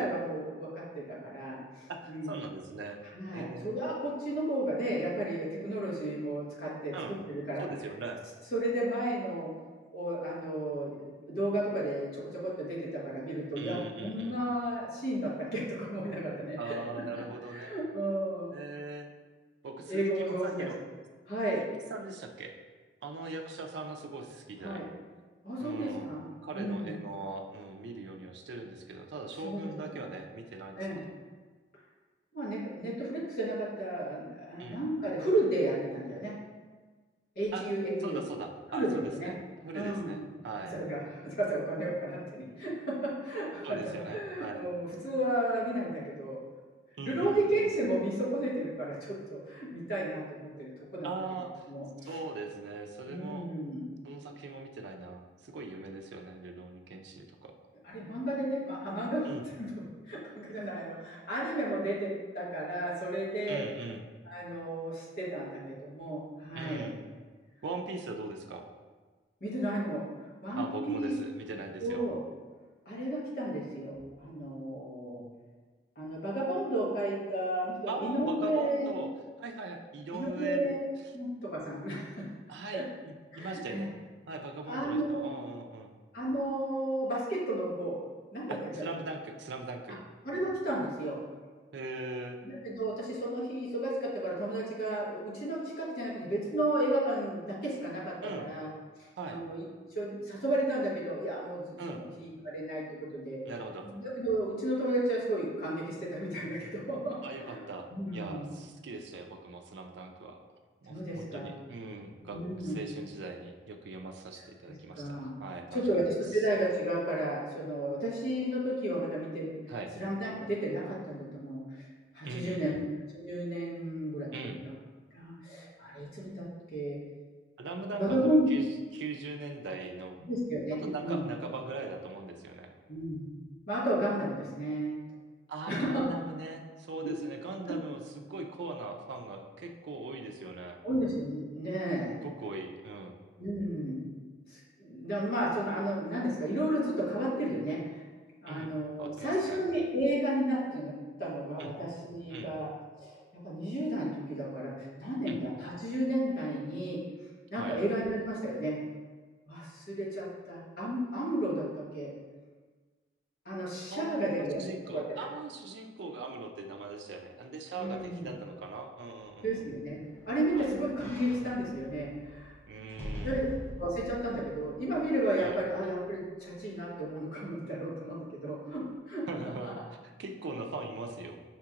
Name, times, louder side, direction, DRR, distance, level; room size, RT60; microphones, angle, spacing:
voice 1, 0.0-2.4 3.1-6.9 7.3-7.7 8.5-9.5 9.9-16.7 17.1-17.2 17.5-18.5 19.9-20.7 21.3-21.6 24.6-24.9 25.4-27.0 29.4-30.0 30.8-31.0 32.3-36.3 37.4-38.2 38.7-39.3 39.7-40.2 40.7-46.4 47.0-51.1 51.7-52.2 53.1-53.9 57.8-59.3 59.6-59.7 60.1-63.6 64.3-66.9 69.4-70.0 70.4-71.2 71.8-72.2 72.9-75.2 76.0-78.9 80.1-80.8 81.1-82.3 82.7-82.8 83.3-83.9 84.7-85.3 86.1-88.0 88.3-88.9 90.2-91.2 92.4-98.7 99.0-99.7 99.9-103.4 103.8-107.2 107.5-107.6 107.9-108.5 110.9-111.5 112.2-112.9 114.9-115.3 115.7-119.5 119.9-121.9 122.1-122.8 123.1-124.7 125.1-127.0 127.9-128.5 130.3-131.3 132.9-133.3 133.7-135.0 135.7-136.0 137.0-137.1 137.7-137.8 140.8-142.2 143.4-144.1 144.5-148.0 148.4-152.7 153.0-157.0 157.5-158.8 159.5-162.1 163.4-164.6 164.9-165.0 167.8-168.3 169.4-170.0 170.3-172.6 173.2-173.4 173.8-179.5, right 1 dB, 55° left, -6 dB, 1.1 m, -33 dB
voice 2, 1.9-3.0 3.3-3.8 6.9-7.2 7.6-8.2 13.6-14.4 16.6-17.7 18.5-19.1 19.6-20.8 21.5-22.5 23.0-24.8 25.6-26.1 26.4-31.0 34.6-34.8 37.5-37.6 38.0-39.3 39.6-40.7 43.6-44.6 47.0-47.7 51.0-51.7 52.0-53.5 54.0-57.5 59.2-59.5 63.5-64.0 66.5-67.0 67.6-68.7 70.5-72.0 77.9-79.1 79.4-80.7 82.5-83.9 84.3-85.9 88.5-90.0 91.7-92.4 98.2-98.5 99.2-99.4 101.8-102.0 103.5-103.9 107.2-107.9 108.1-110.4 110.8-115.8 119.7-119.9 122.2-122.8 124.3-124.6 127.6-130.1 130.7-132.7 135.5-140.8 142.2-143.2 148.5-148.7 149.0-149.6 151.6-151.7 152.3-152.5 155.3-155.4 157.5-157.8 163.9-169.7 170.5-170.7 172.7-173.4 175.4-175.6 179.3-179.8 180.0-181.4, right 3 dB, 80° right, 4 dB, 0.4 m, -40 dB
thin metal sliding door close slam, 169.4-175.6 176.1-176.2, equal, 10° left, 0.3 m, -45 dB
5.7 x 2.8 x 2.4 m, 1.4 s
head